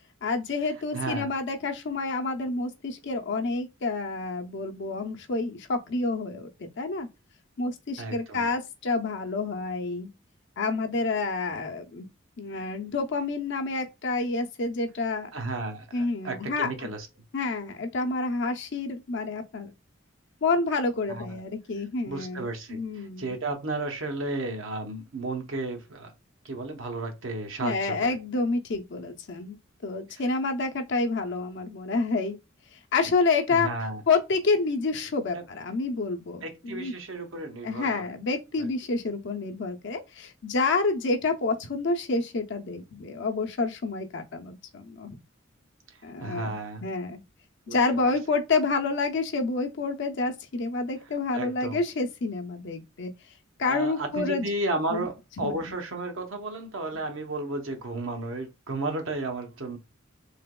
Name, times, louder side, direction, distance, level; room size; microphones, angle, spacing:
voice 1, 0.2-7.1 7.6-10.1 10.6-12.1 12.4-15.3 15.9-16.9 17.3-19.7 20.4-23.3 27.6-32.4 32.7-33.7 34.1-36.9 37.6-45.2 46.0-46.6 46.8-47.2 47.7-53.1 53.6-54.5 54.9-55.1 55.4-55.6, left 3 dB, 60° left, 0.6 m, -28 dB
voice 2, 0.9-1.3 8.0-8.5 11.5-11.6 15.3-17.1 21.1-21.4 22.1-22.8 23.2-26.1 26.4-28.1 30.1-30.2 33.5-34.0 35.3-35.4 36.4-38.1 38.6-38.7 46.2-46.8 47.7-47.8 48.0-48.1 51.3-51.8 53.6-59.8, right 2 dB, 70° right, 0.8 m, -33 dB
3.3 x 3.0 x 2.2 m
head